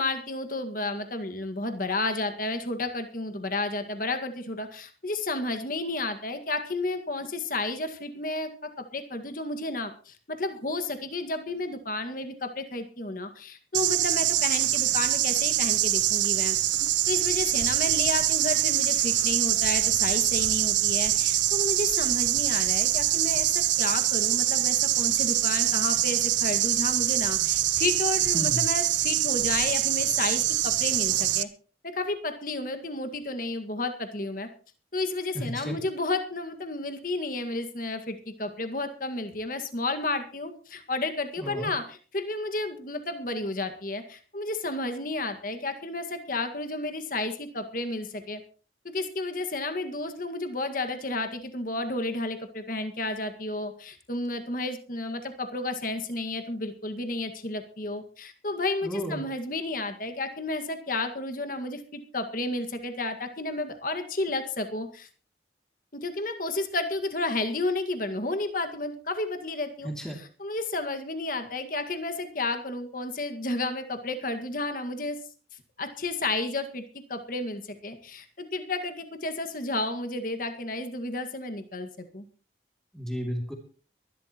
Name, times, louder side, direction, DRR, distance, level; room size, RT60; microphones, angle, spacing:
voice 1, 0.0-16.6 17.1-31.5 31.8-34.5 34.9-48.4 48.8-65.1 65.9-75.2 75.8-76.8 77.1-82.3, left 2 dB, 50° left, 7 dB, 1.9 m, -32 dB
sound 1, 13.7-31.4, right 13 dB, 85° right, 0.8 m, -24 dB
voice 2, 35.3-35.8 41.4-41.7 58.8-59.2 69.8-70.2 82.9-83.5, equal, 5° left, 2 dB, 2.7 m, -33 dB
23.0 x 12.0 x 3.0 m, 0.39 s
head